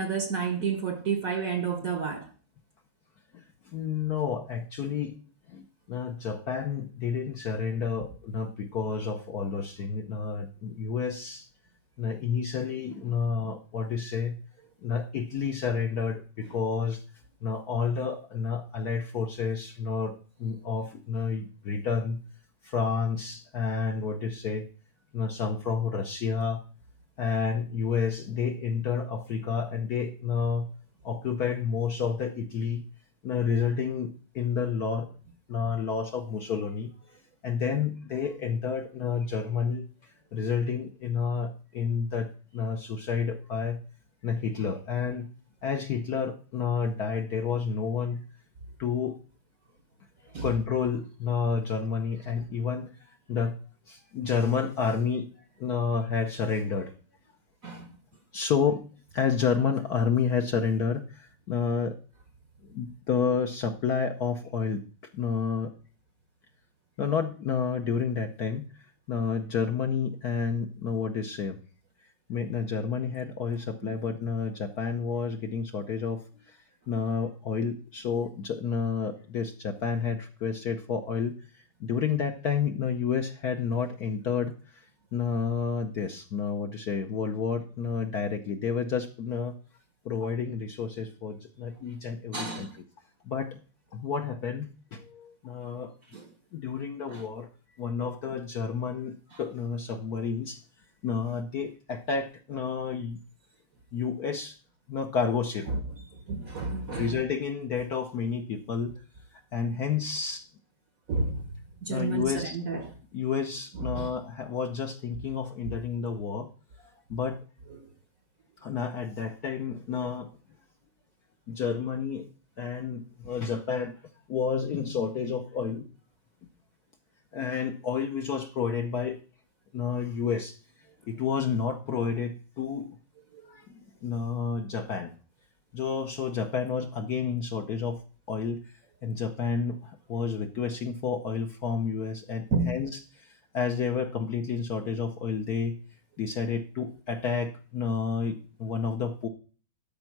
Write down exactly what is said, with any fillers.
August nineteen forty-five, end of the war. No, actually, no, Japan didn't surrender, no, because of all those things. No, U S, no, initially, no, what do you say? No, Italy surrendered because, no, all the, no, Allied forces, no, of, no, Britain, France, and what do you say? No, some from Russia and U S. They entered Africa and they, no, occupied most of the Italy, no, resulting in the law, uh, loss of Mussolini, and then they entered uh, Germany, resulting in a in the uh, suicide by uh, Hitler. And as Hitler uh, died, there was no one to control uh, Germany, and even the German army uh, had surrendered. So, as German army had surrendered, uh, the supply of oil uh, no, not uh, during that time. Uh, Germany and uh, what is say? ma- uh, Germany had oil supply, but uh, Japan was getting shortage of uh, oil. So J- uh, this Japan had requested for oil. During that time, the U S had not entered uh, this uh, what to say World War uh, directly. They were just uh, providing resources for j- uh, each and every country. But what happened? Uh, During the war, one of the German uh, submarines uh, they attacked uh, U S uh, cargo ship, resulting in death of many people, and hence uh, German U S surrender. U S uh, ha- was just thinking of entering the war, but uh, at that time uh, Germany and uh, Japan was in shortage of oil, and oil which was provided by uh, U S. It was not provided to uh, Japan. So, so Japan was again in shortage of oil, and Japan was requesting for oil from U S, and hence, as they were completely in shortage of oil, they decided to attack uh, one of the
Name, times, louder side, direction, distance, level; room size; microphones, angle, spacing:
voice 1, 0.0-2.3 50.3-50.5 57.6-57.9 73.8-74.1 92.3-92.7 96.1-96.3 97.1-97.3 99.3-99.4 105.7-105.8 106.3-107.2 111.1-111.5 111.8-112.9 113.9-114.1 117.8-117.9 142.5-142.8, right 4 dB, 55° right, 1.0 m, -30 dB
voice 2, 3.7-5.1 5.5-5.6 5.9-11.4 12.0-14.4 14.8-17.0 17.4-22.2 22.7-24.7 25.1-26.6 27.2-30.7 31.0-32.8 33.2-35.1 35.5-36.9 37.4-39.8 40.3-42.3 42.5-43.8 44.2-45.3 45.6-48.2 48.8-49.2 50.4-52.9 53.3-53.6 53.9-55.3 55.6-56.9 58.3-58.8 59.1-61.1 61.5-62.0 62.7-64.8 65.1-65.7 67.0-68.7 69.1-71.6 72.3-76.2 76.9-81.3 81.8-84.5 85.1-89.5 90.1-92.7 93.3-93.6 93.9-95.9 96.5-97.5 97.8-100.6 101.0-103.2 103.9-104.5 104.9-105.7 106.9-108.9 109.5-110.4 111.9-112.6 113.1-116.5 117.1-117.4 118.6-120.3 121.5-122.2 122.6-123.9 124.3-125.8 127.3-129.2 129.7-130.6 131.1-132.9 133.5-133.6 134.0-135.1 135.7-138.0 138.3-138.6 139.0-139.8 140.1-143.0 143.5-145.8 146.2-149.3, left 6 dB, 60° left, 1.0 m, -30 dB
12.5 x 5.3 x 5.9 m
omnidirectional pair, 2.4 m